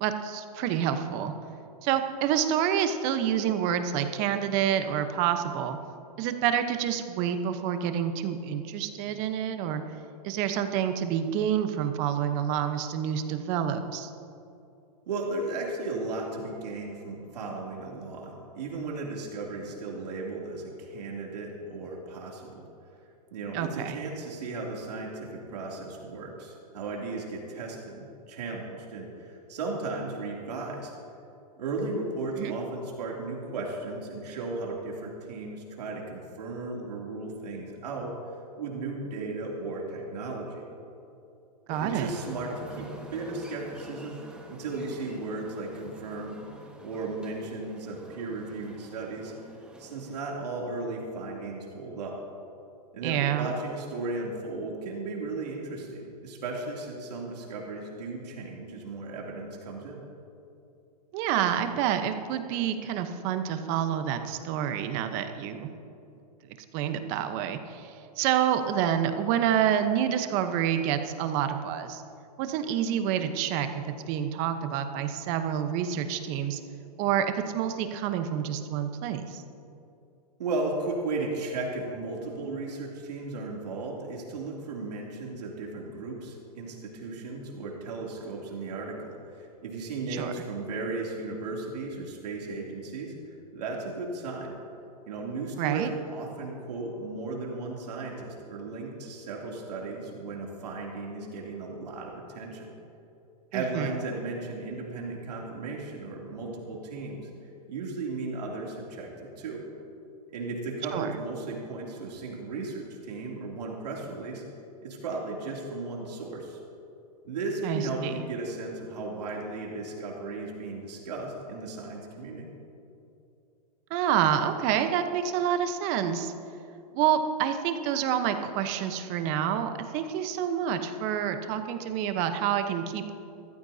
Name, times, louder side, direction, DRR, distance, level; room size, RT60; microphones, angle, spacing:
voice 1, 0.0-1.3 1.8-5.8 6.2-9.8 10.2-14.1 23.5-24.0 32.4-32.5 41.7-42.1 53.0-53.5 61.1-65.7 66.7-72.0 72.4-76.6 77.0-79.4 90.1-90.3 95.6-95.9 103.5-104.0 110.9-111.1 117.6-118.1 123.9-126.3 126.9-133.1, right 9 dB, 40° right, 8 dB, 1.1 m, -28 dB
voice 2, 15.1-22.6 23.3-30.9 31.5-38.2 38.6-40.6 41.8-46.4 46.8-49.3 49.8-52.2 52.9-60.0 80.4-94.6 95.1-102.7 103.5-107.3 107.7-109.6 110.3-114.4 114.8-116.6 117.2-122.5, right 3 dB, 75° right, -2 dB, 3.0 m, -35 dB
sound 1, 41.7-50.2, right 1 dB, 5° right, 1.4 m, -46 dB
21.5 x 14.5 x 2.8 m, 2.7 s
hypercardioid pair, 140°, 21 cm